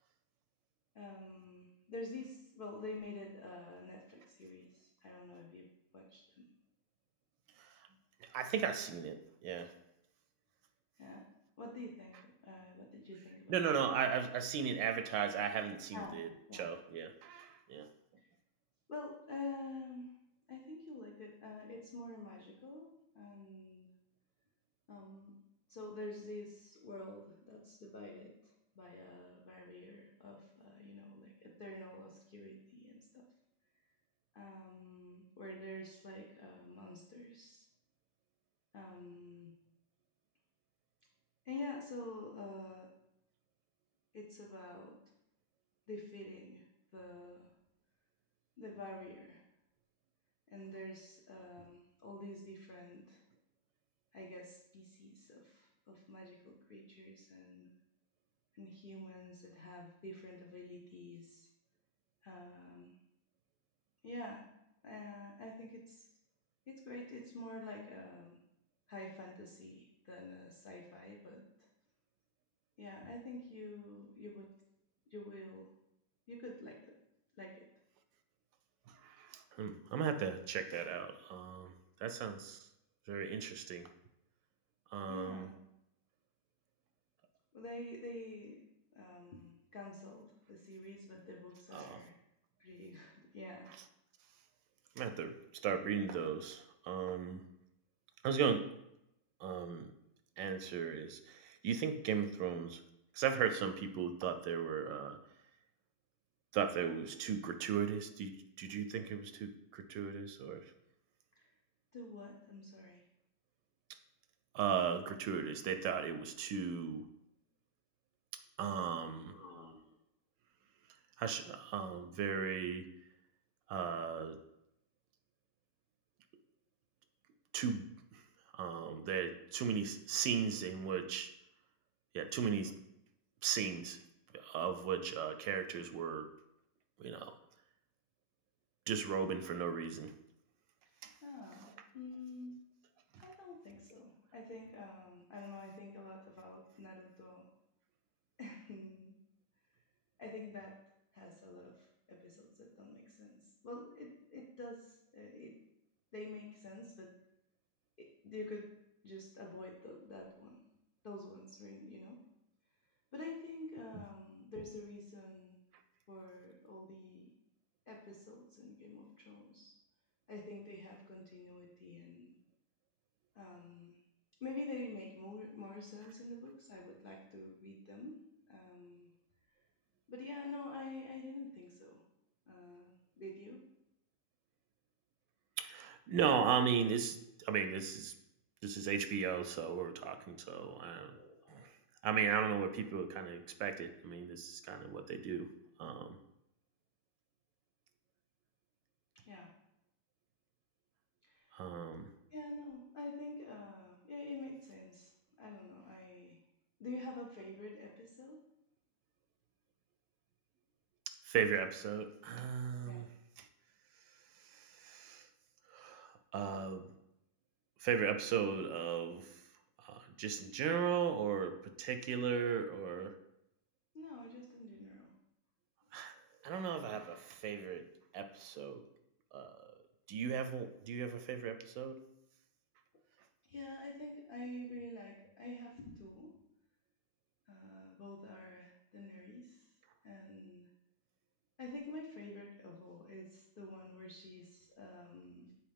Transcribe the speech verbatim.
Um, there's this. Well, they made it a Netflix series. I don't know if you've watched them. I think I've seen it. Yeah. Yeah. What do you think? Uh, what did you think No, about no, it? no. I, I've I've seen it advertised. I haven't seen Ah, the yeah. show. Yeah, yeah. Well, um, I think you'll like it. Uh, it's more magical, and um, so there's this world that's divided by a barrier of, uh, you know, like eternal obscurity and stuff. Um, where there's like uh, monsters. Um, and yeah, so uh, it's about defeating the the barrier, and there's um, all these different, I guess, species of of magical creatures and and humans that have different abilities. Um, yeah, uh, I think it's it's great. It's more like um, high fantasy than a sci-fi, but yeah, I think you you would you will you could like it like it. Hmm, I'm gonna have to check that out. Um, that sounds very interesting. Yeah, Um, they they um, canceled the series, but the books uh, are pretty good. Yeah. I'm gonna have to start reading those. Um, I was gonna um answer is, do you think Game of Thrones? Because I've heard some people thought there were uh, thought that it was too gratuitous. Did did you think it was too gratuitous or The what? I'm sorry. uh gratuitous? They thought it was too um how should, um very uh too um there are too many scenes in which yeah too many scenes of which uh, characters were you know disrobing for no reason. Oh, mm, I don't think so. I think um, I don't know. I think a lot about Naruto. I think that has a lot of episodes that don't make sense. Well, it it does. Uh, it they make sense, but it, you could just avoid tho- that one, those ones, right? You know. But I think um, there's a reason for all the episodes in Game of Thrones. I think they have continuity, and um, maybe they make more more sense in the books. I would like to read them. Um, but yeah, no, I I didn't think so. Uh, did you? No, I mean this. I mean this is this is H B O, so we're talking. So um, I mean I don't know what people kind of expected. I mean this is kind of what they do. Um, Yeah. um, Yeah, no, I think uh, yeah, it made sense. I don't know. I Do you have a favorite episode? Favorite episode? Yeah. Um, uh, favorite episode of uh, just in general or particular or No, just in general. I don't know if I have a favorite episode. Uh, do you have one- Do you have a favorite episode? Yeah, I think I really like. I have two. Uh, both are Daenerys, and I think my favorite of all is the one where she's um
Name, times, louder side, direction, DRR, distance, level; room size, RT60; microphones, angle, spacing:
voice 1, 0.9-5.7 5.9-6.4 11.0-11.3 11.6-13.5 15.9-16.2 16.5-16.7 18.2-18.3 18.9-20.2 20.5-23.9 24.9-25.4 25.7-33.2 34.3-37.7 38.7-39.5 41.4-42.9 44.1-45.0 45.9-46.6 46.9-47.5 48.6-49.4 50.5-53.2 54.1-57.7 58.5-61.5 62.2-63.0 64.0-64.5 64.8-66.1 66.7-68.4 68.9-71.5 72.8-74.5 75.1-75.7 76.3-76.9 77.4-77.6 85.1-85.5 87.5-88.6 88.9-92.1 92.6-93.7 111.4-111.5 111.9-113.0 119.3-119.9 141.2-142.7 143.2-147.4 148.4-149.2 150.2-150.8 151.1-155.6 156.1-157.1 158.0-158.7 159.0-160.6 161.0-162.2 163.1-165.6 166.1-167.3 167.9-169.8 170.3-172.3 173.3-174.0 174.4-178.2 178.5-179.1 180.1-182.0 182.5-183.6 191.1-191.7 199.2-199.5 201.2-201.5 202.3-205.1 205.4-206.4 206.8-208.4 212.8-213.0 223.9-225.1 233.4-236.4 237.5-239.7 240.0-240.7 241.6-245.6, left 2 dB, 70° left, 0 dB, 0.5 m, -48 dB
voice 2, 8.2-9.7 13.5-17.9 78.9-81.7 82.0-82.6 83.1-83.9 84.9-85.5 91.7-92.0 95.0-95.4 95.6-97.4 98.2-98.7 99.4-99.9 100.4-102.8 103.1-105.2 106.5-110.7 114.5-117.0 118.6-119.3 121.2-122.9 123.7-124.4 127.5-127.9 128.1-128.2 128.5-131.3 132.1-132.8 133.4-134.0 134.3-136.3 137.0-137.3 138.9-140.1 141.0-141.1 141.6-141.7 143.1-143.2 185.6-188.1 188.6-191.2 191.5-191.7 192.0-195.5 195.8-196.2 201.5-202.1 211.2-213.1 213.4-213.5 214.5-215.3 215.7-216.9 217.8-219.4 219.8-223.2 225.9-226.1 226.4-227.8 228.1-228.9 229.3-229.7 230.1-232.0, right 7 dB, 85° right, 9 dB, 1.2 m, -37 dB
7.7 x 4.0 x 3.4 m, 0.82 s
omnidirectional pair, 2.0 m